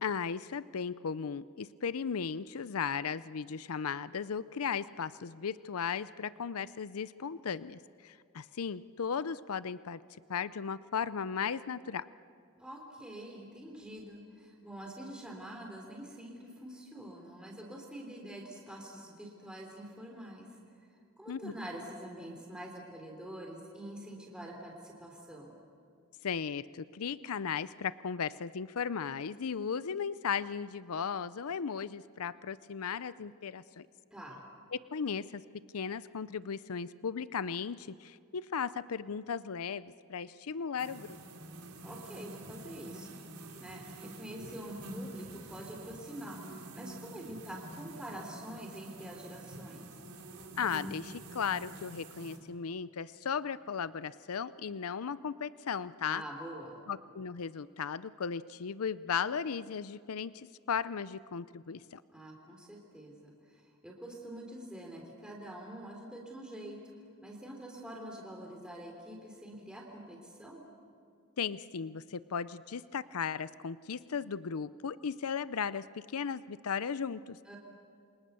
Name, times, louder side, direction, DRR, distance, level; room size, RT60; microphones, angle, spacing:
voice 1, 0.0-10.0 10.3-12.1 21.3-21.5 26.2-33.9 34.7-35.4 35.7-41.2 50.6-56.2 56.9-62.0 71.4-77.4, left 6 dB, 80° left, 16 dB, 0.6 m, -36 dB
voice 2, 12.6-20.5 21.2-25.6 34.1-34.4 41.8-49.9 56.0-56.9 62.1-66.8 67.2-70.6 77.5-77.6, right 1 dB, 5° right, -1 dB, 3.5 m, -46 dB
sound 1, 40.8-52.4, right 2 dB, 85° right, 3.5 m, -47 dB
28.5 x 25.5 x 6.9 m, 2.4 s
head